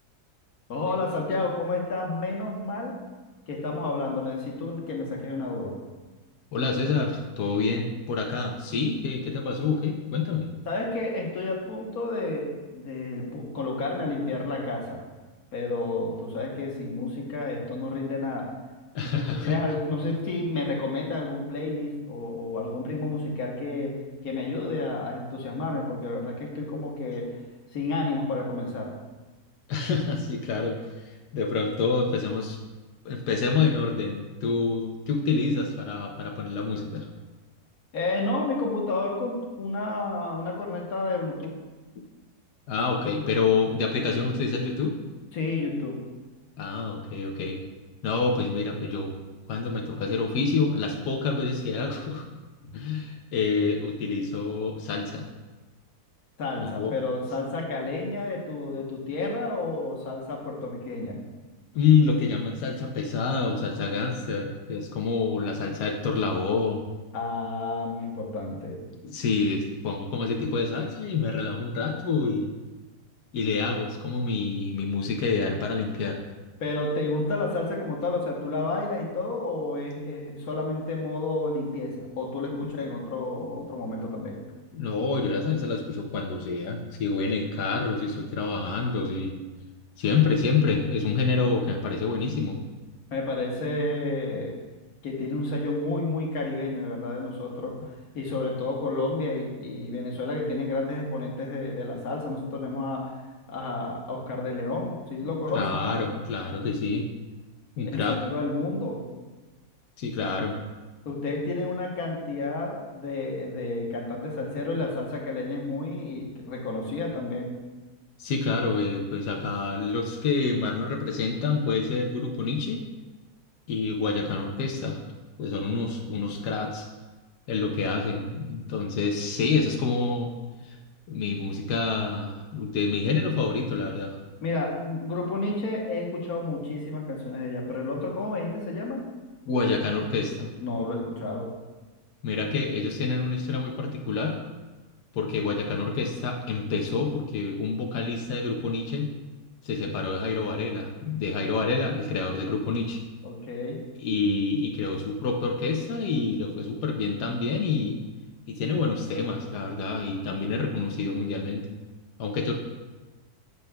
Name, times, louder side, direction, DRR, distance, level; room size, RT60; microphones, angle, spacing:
voice 1, 0.7-2.9 3.5-5.8 10.7-15.0 15.5-18.5 19.0-27.3 27.7-28.9 37.9-41.5 45.3-46.0 56.4-61.2 67.1-68.8 76.6-84.4 93.1-94.6 95.0-103.1 103.5-105.9 107.9-109.0 111.0-117.5 134.4-139.0 140.6-141.5 153.2-153.8, left 2 dB, 65° left, -1 dB, 1.5 m, -30 dB
voice 2, 6.5-10.5 18.9-19.6 29.7-32.6 33.0-37.1 42.7-45.0 46.6-47.6 48.0-49.2 49.5-52.3 52.7-55.3 56.6-56.9 61.7-66.8 69.0-72.5 73.3-76.2 84.7-89.3 90.0-92.6 105.5-107.1 107.8-108.2 110.0-110.5 118.2-122.8 123.7-125.0 125.4-126.9 127.5-130.3 130.6-130.8 131.1-134.2 139.5-140.5 142.2-144.4 145.1-149.1 149.6-153.0 154.0-158.0 158.5-161.6 162.2-162.5, left 4 dB, 90° left, 1 dB, 1.3 m, -27 dB
7.7 x 6.8 x 2.2 m, 1.2 s
omnidirectional pair, 1.7 m